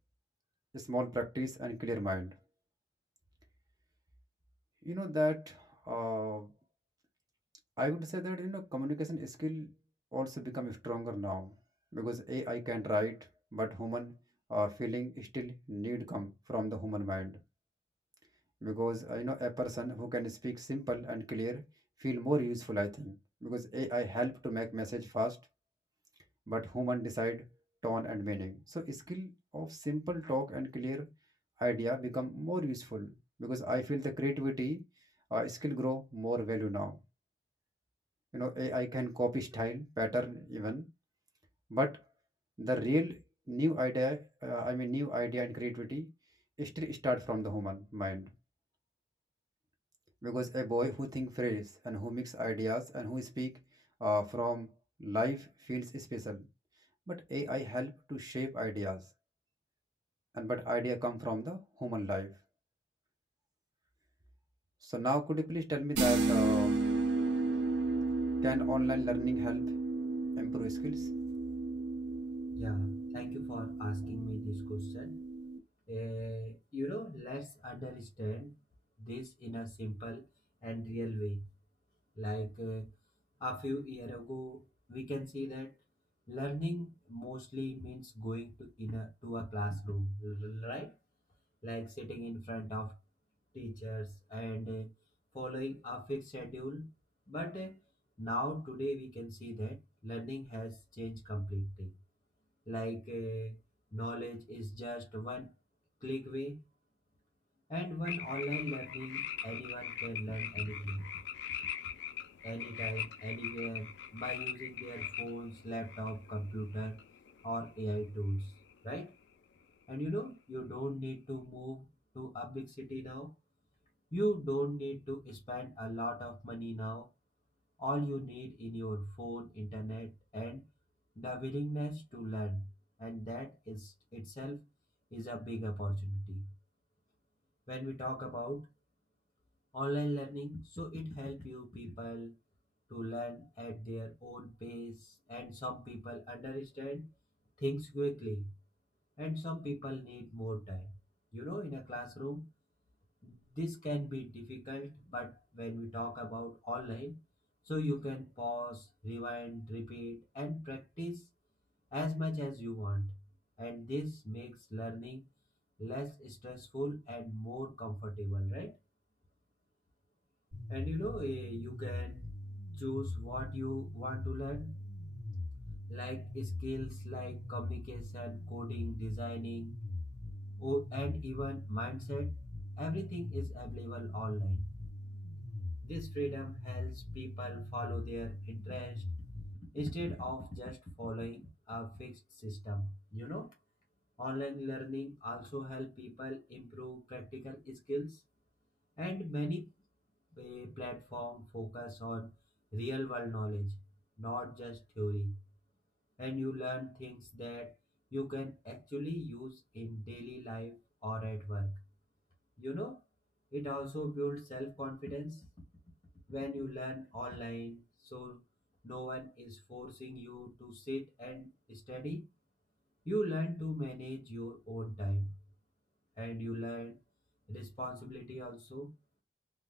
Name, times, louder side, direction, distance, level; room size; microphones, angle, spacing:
voice 1, 0.7-2.3 4.8-6.5 7.8-9.7 10.1-11.5 11.9-13.2 13.5-14.1 14.5-17.4 18.6-21.6 22.0-23.1 23.4-25.4 26.5-27.4 27.8-31.1 31.6-34.8 35.3-37.0 38.3-40.9 41.7-42.0 42.6-43.2 43.5-46.1 46.6-48.3 50.2-53.5 54.0-54.7 55.0-56.5 57.1-59.0 60.3-62.3 64.8-66.8 68.4-69.6 70.4-71.1, equal, 20° right, 0.6 m, -35 dB
sound 1, 66.0-75.6, right 3 dB, 80° right, 0.6 m, -33 dB
voice 2, 72.6-75.1 75.9-78.5 79.0-80.2 80.6-81.5 82.2-82.9 83.4-84.6 84.9-85.8 86.3-90.9 91.6-93.0 93.5-94.9 95.3-96.9 97.3-97.8 98.2-99.8 100.0-101.9 102.7-103.6 103.9-105.5 106.0-106.6 107.7-111.1 112.4-117.0 117.4-118.5 118.8-119.1 119.9-121.9 122.1-123.3 124.1-127.1 127.8-130.6 131.2-132.7 133.0-134.6 135.1-136.5 137.7-138.7 139.7-142.3 142.9-147.1 147.6-148.5 149.2-150.9 151.3-152.5 153.2-157.2 157.6-161.2 161.9-163.1 163.6-165.2 165.8-168.8 170.7-172.2 172.8-174.7 175.9-179.8 180.6-182.3 182.8-184.7 185.8-189.0 189.7-193.5 194.2-198.2 199.0-199.7 200.3-202.3 202.7-203.8 204.2-205.4 206.2-207.7 208.1-210.8 211.0-211.8 212.6-213.0 213.5-215.5 216.3-218.4 218.8-222.3 223.1-225.3 226.2-227.0 227.5-228.9, equal, 25° left, 0.7 m, -39 dB
sound 2, 108.1-118.3 118.5-118.9, left 10 dB, 75° left, 0.4 m, -42 dB
sound 3, 170.5-189.5, left 2 dB, 50° right, 1.4 m, -42 dB
2.6 x 2.2 x 3.3 m
head